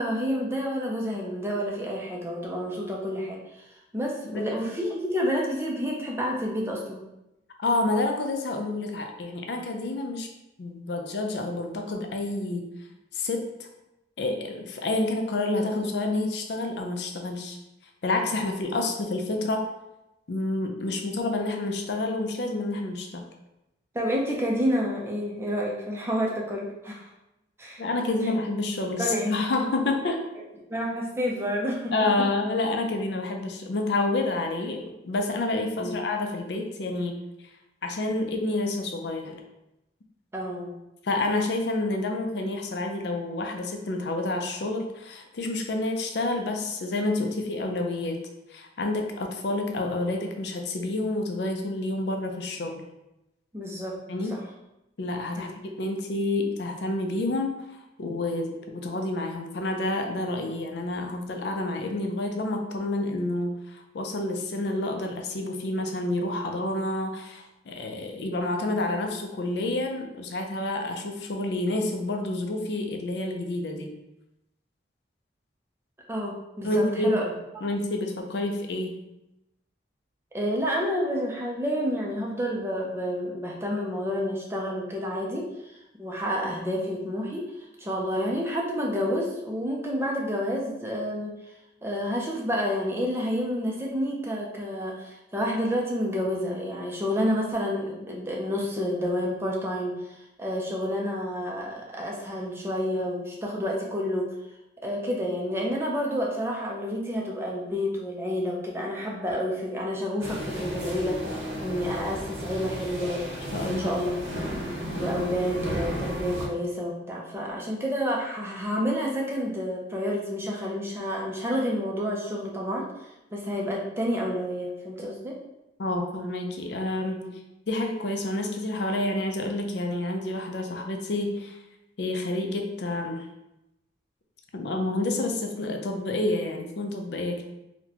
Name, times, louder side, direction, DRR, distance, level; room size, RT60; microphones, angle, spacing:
voice 1, 0.0-3.6 3.9-7.0 23.9-27.1 27.6-27.8 29.0-29.3 30.7-31.9 35.8-36.0 40.3-40.8 53.5-54.0 54.3-54.4 55.4-55.5 76.1-77.2 80.3-85.7 86.0-87.5 87.8-91.3 91.8-104.3 104.8-113.3 113.6-114.6 115.0-122.9 123.3-125.4 127.2-127.3, equal, 15° right, -2 dB, 0.4 m, -29 dB
voice 2, 4.3-4.7 7.6-10.3 10.6-12.7 13.1-13.7 14.2-17.6 18.0-19.7 20.3-23.3 27.8-30.2 31.9-37.2 37.8-39.4 41.0-48.2 48.5-52.8 54.1-54.4 55.0-73.9 76.6-77.2 77.6-78.9 113.5-113.9 125.8-127.2 127.7-131.6 132.0-133.3 134.5-137.4, left 2 dB, 65° left, 3 dB, 0.4 m, -29 dB
sound 1, 110.2-116.5, equal, 75° right, 0.9 m, -34 dB
4.1 x 2.1 x 2.8 m, 0.91 s
head